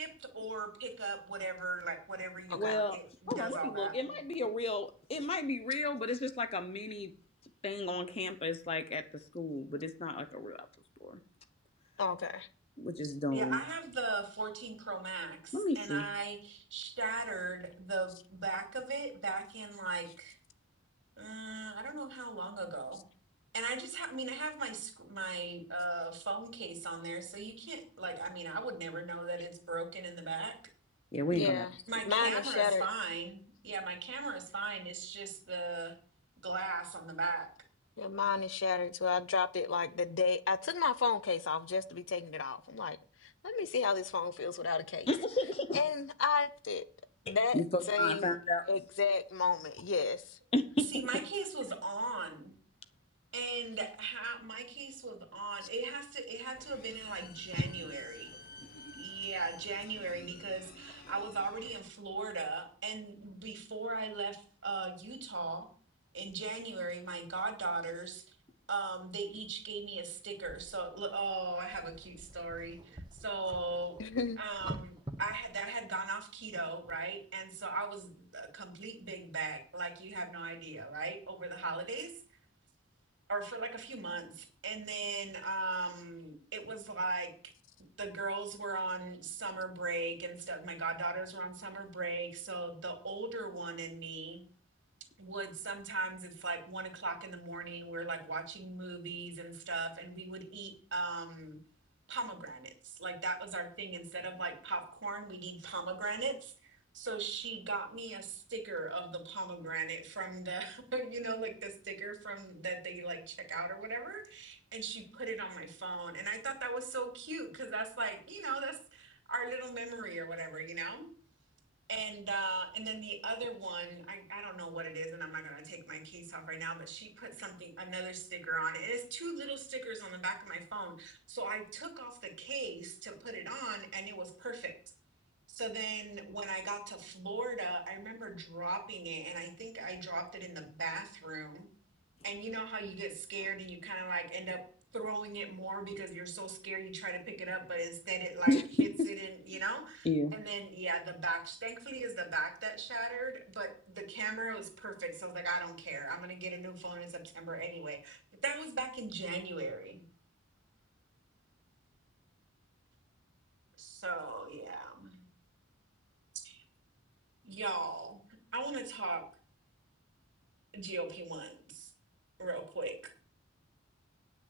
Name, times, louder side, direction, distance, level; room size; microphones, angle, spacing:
voice 1, 0.0-3.9 13.3-20.4 21.2-23.0 23.5-30.5 31.9-35.9 36.4-37.5 50.9-52.6 53.3-58.3 58.9-65.7 66.1-68.2 68.7-73.9 74.4-82.1 83.3-87.5 88.0-94.4 95.2-101.6 102.1-106.5 106.9-121.1 121.9-134.7 135.5-141.7 142.2-144.6 144.9-160.0 163.8-165.3 166.4-166.6 167.4-168.2 168.5-169.2 170.7-171.9 172.4-173.1, right 3 dB, 75° right, 2.8 m, -38 dB
voice 2, 2.5-3.0 3.3-7.1 7.6-9.0 9.3-10.6 11.0-11.2 12.8-13.6 15.5-16.1 31.1-31.7 45.1-45.8 47.3-48.6 50.5-50.9 51.1-51.2 57.5-57.7 148.5-149.1 150.0-150.4, left 2 dB, 30° left, 0.9 m, -33 dB
voice 3, 12.0-12.5 31.3-31.7 32.0-32.8 38.0-43.0 43.2-45.1 45.7-46.8 47.3-47.6 47.9-48.3 48.7-50.4 74.0-74.4, left 5 dB, 85° left, 0.7 m, -32 dB
sound 1, 56.5-61.8, left 2 dB, 50° left, 1.3 m, -52 dB
sound 2, 70.4-75.7, right 1 dB, 25° right, 1.1 m, -48 dB
9.7 x 6.2 x 8.2 m
head